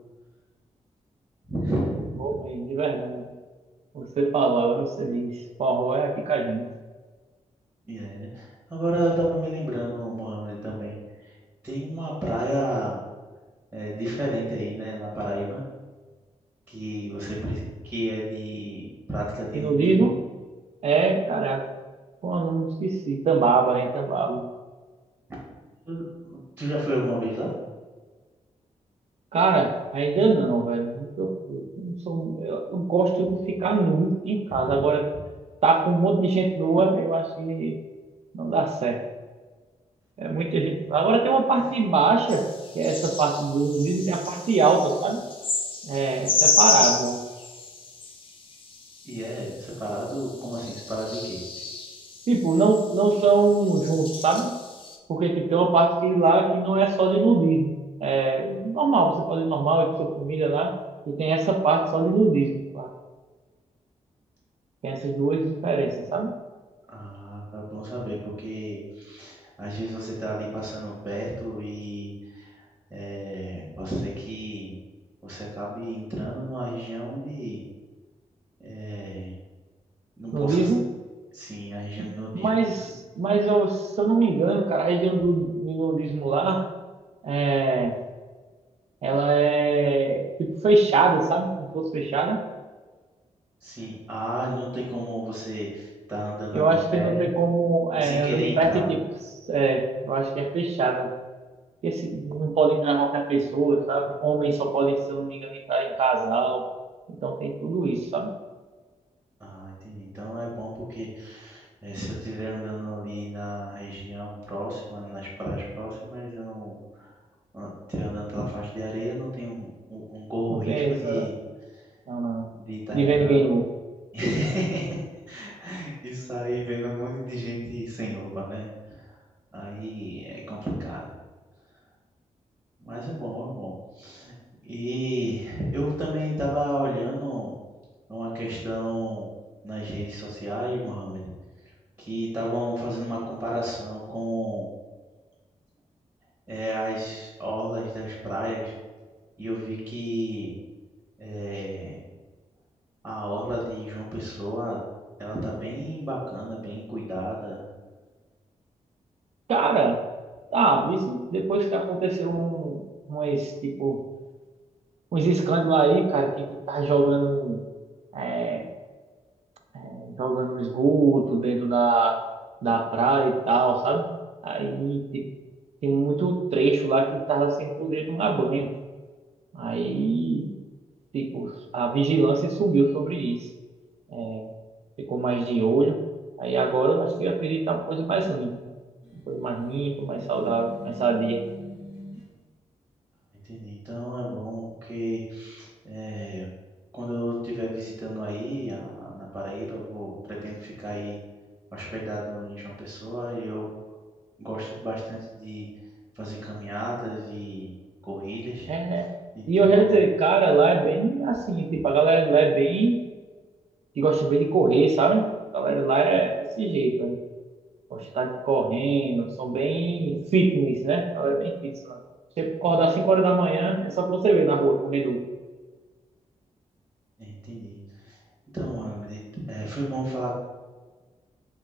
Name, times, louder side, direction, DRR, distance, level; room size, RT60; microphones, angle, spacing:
voice 1, 1.5-2.1 7.9-11.3 11.6-13.0 13.7-15.6 16.7-20.1 25.3-25.4 25.8-27.5 34.5-34.8 49.0-51.4 66.9-74.7 75.2-77.6 78.6-79.4 80.2-80.7 81.3-82.6 93.6-97.2 98.0-99.0 109.4-117.2 117.5-121.4 121.7-121.8 122.5-123.6 124.1-125.0 125.3-129.2 129.5-131.1 132.8-134.3 134.6-137.5 138.1-139.3 139.6-141.3 142.0-144.7 146.5-148.7 149.4-150.5 151.2-152.0 153.0-154.8 155.2-157.6 193.3-196.5 196.9-201.2 201.7-203.7 204.4-205.7 206.1-207.7 208.0-208.7 209.3-209.9 227.2-228.2 228.5-229.2 229.5-230.4, right 1 dB, 15° right, -4 dB, 0.8 m, -32 dB
voice 2, 2.2-3.3 3.9-5.3 5.6-6.7 19.5-20.2 20.8-21.6 22.2-24.4 29.3-35.1 35.6-37.8 38.3-39.0 40.2-42.5 42.7-45.2 45.8-47.2 52.3-54.6 55.1-60.8 61.1-62.9 64.8-66.4 80.3-80.8 82.0-82.1 82.3-86.7 87.2-88.0 89.0-92.5 96.5-99.0 99.5-101.1 101.8-106.6 107.1-108.3 120.5-121.3 122.1-122.5 122.9-123.7 159.5-160.0 160.5-162.8 163.1-164.0 165.1-167.6 168.1-168.7 169.7-172.2 172.6-174.1 174.4-175.3 175.8-178.7 179.5-180.5 181.1-183.5 184.1-184.5 185.0-186.0 186.4-188.7 189.3-191.4 208.7-209.1 209.5-213.1 214.0-217.2 217.9-222.0 222.4-225.2, right 4 dB, 55° right, 5 dB, 0.4 m, -23 dB
sound 1, 42.3-42.5 42.8-48.1 49.1-49.2 50.2-50.3 50.5-53.1 53.5-55.0, left 4 dB, 45° left, 0.4 m, -28 dB
sound 2, 189.0-192.3, left 1 dB, 75° left, 1.3 m, -42 dB
3.0 x 2.9 x 2.3 m, 1.3 s
cardioid pair, 95°, 13 cm